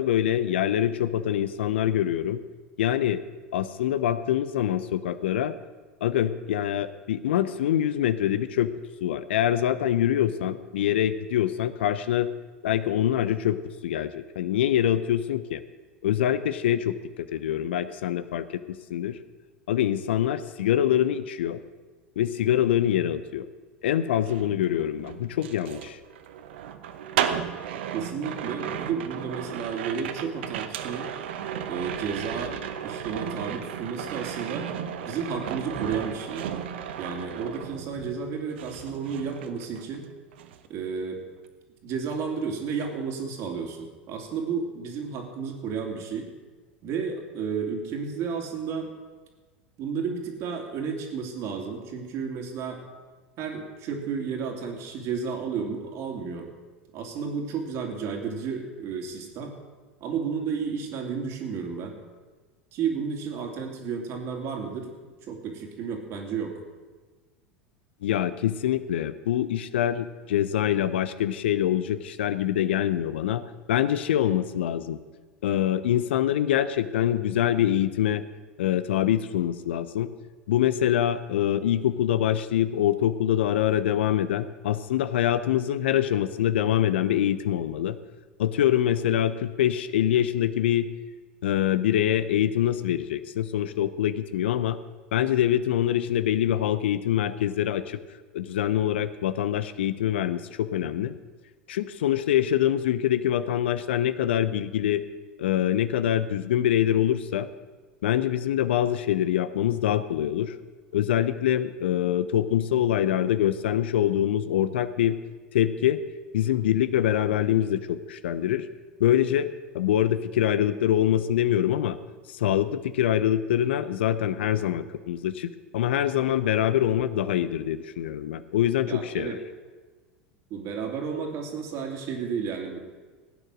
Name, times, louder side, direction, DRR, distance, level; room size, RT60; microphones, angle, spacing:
voice 1, 0.0-2.4 2.8-3.2 3.5-5.6 6.0-8.7 9.0-12.3 12.6-15.6 16.0-18.6 18.9-19.2 19.7-21.6 22.2-23.5 23.8-26.0 68.0-73.4 73.7-75.0 75.4-78.2 78.6-80.1 80.5-88.0 88.4-90.9 91.4-94.8 95.1-98.0 98.3-101.2 101.7-105.0 105.4-107.5 108.0-110.5 110.9-115.2 115.5-116.0 116.3-118.7 119.0-122.0 122.3-129.4, left 11 dB, 70° left, 13 dB, 0.7 m, -24 dB
sound 1, 24.1-38.3 38.6-40.0 40.3-40.7, right 9 dB, 70° right, 1.0 m, -34 dB
voice 2, 27.9-31.1 31.7-32.6 32.8-34.7 35.0-36.4 37.0-40.0 40.7-41.2 41.8-46.3 46.8-48.9 49.8-52.8 53.4-56.5 56.9-59.5 60.0-62.0 62.7-64.9 65.3-66.5 128.9-129.3 130.5-132.8, right 6 dB, 50° right, 2 dB, 2.8 m, -32 dB
16.0 x 9.1 x 6.2 m, 1.4 s
figure-of-eight pair, 80°, 6 cm